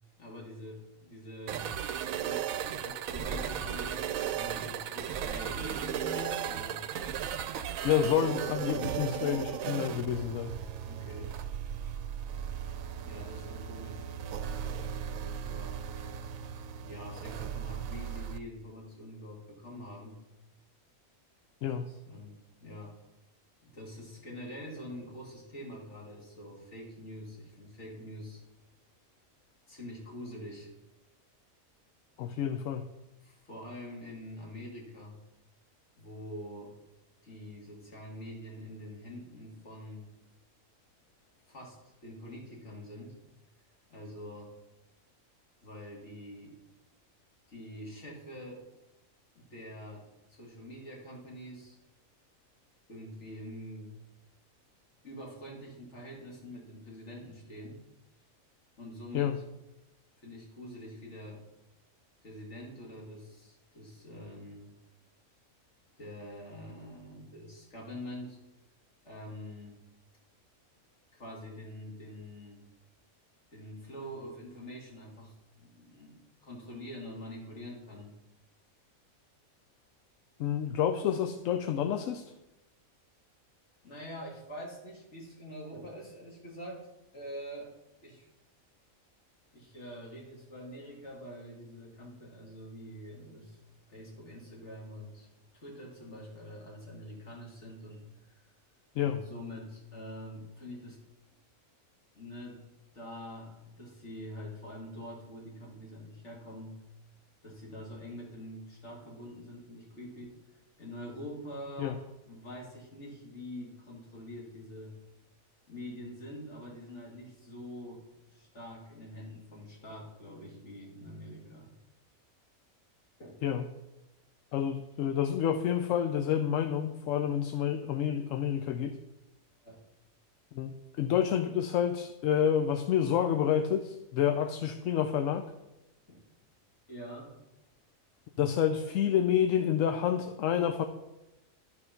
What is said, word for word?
Aber diese, diese ja, soll angeblich nicht strange Kinder gewesen sein. Okay. Ja, das ist cool. Ja, es hängt davon ab, wie sie die Informationen überhaupt bekommen haben. Ja. Das, ähm, ja. Das ist generell so ein großes Thema gerade, ist so Fake News. Ich finde Fake News ziemlich gruselig. Auf jeden Fall. Vor allem in Amerika, wo die sozialen Medien in den Händen von fast den Politikern sind. Also, weil die, die Chefe der Social Media Companies irgendwie in überfreundlichen Verhältnissen mit dem Präsidenten stehen. Und somit ja. finde ich gruselig, wie der Präsident oder das, das, ähm, der, das Government ähm, quasi den, den, den Flow of Information einfach kontrollieren und manipulieren kann. Glaubst du, dass das in Deutschland anders ist? Naja, ich weiß nicht, wie es in Europa ist, ehrlich gesagt. Äh, ich ich äh, rede jetzt über Amerika, weil diese Kampagne, also wie Facebook, Instagram und Twitter zum Beispiel alles amerikanisch sind und ja. somit ähm, finde ich das, ne, da, dass sie halt vor allem dort, wo die Companies eigentlich herkommen, dass sie da so eng mit dem Staat verbunden sind, finde ich creepy. In Europa ja. weiß ich nicht, wie kontrolliert diese Medien sind, aber die sind halt nicht so stark in den Händen vom Staat, glaube ich, wie in Amerika. Ja, also äh, da sind wir auf jeden Fall derselben Meinung, vor allem wenn es um Ameri- Amerika geht. Ja. In Deutschland gibt es halt, äh, was mir Sorge bereitet, der Axel Springer Verlag. Ja. Dass halt viele Medien in der Hand einer Ver-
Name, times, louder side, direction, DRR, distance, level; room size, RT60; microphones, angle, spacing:
voice 1, 0.2-1.7 2.2-6.8 10.8-11.3 13.0-14.1 14.8-15.8 16.8-20.2 21.9-23.0 23.6-28.4 29.7-30.7 33.2-35.2 36.0-36.7 37.2-40.1 41.5-43.2 43.9-44.5 45.6-46.6 47.5-48.6 49.3-51.8 52.9-53.9 55.0-57.8 58.8-59.3 60.2-61.4 62.2-64.7 66.0-68.4 69.0-69.8 71.1-72.6 73.5-78.1 83.8-86.9 87.1-87.7 88.0-88.3 89.5-93.6 93.9-95.3 95.5-98.5 99.0-101.0 102.2-102.6 102.9-106.8 107.4-112.0 112.3-114.9 115.7-118.0 118.3-121.7 123.2-123.4 129.6-129.8 136.1-136.3 136.9-137.3, equal, 55° left, -2 dB, 2.5 m, -45 dB
sound 1, 1.5-18.4, right 9 dB, 75° right, 1.0 m, -36 dB
sound 2, 3.1-10.1 10.4-13.5, right 2 dB, 15° right, 2.0 m, -49 dB
voice 2, 7.8-10.6 21.6-21.9 32.2-32.9 59.1-59.4 80.4-82.2 99.0-99.2 111.8-112.0 123.4-123.6 124.5-129.0 130.5-135.5 138.4-140.8, left 9 dB, 70° left, 7 dB, 0.9 m, -29 dB
11.5 x 4.5 x 5.6 m, 0.97 s
omnidirectional pair, 1.5 m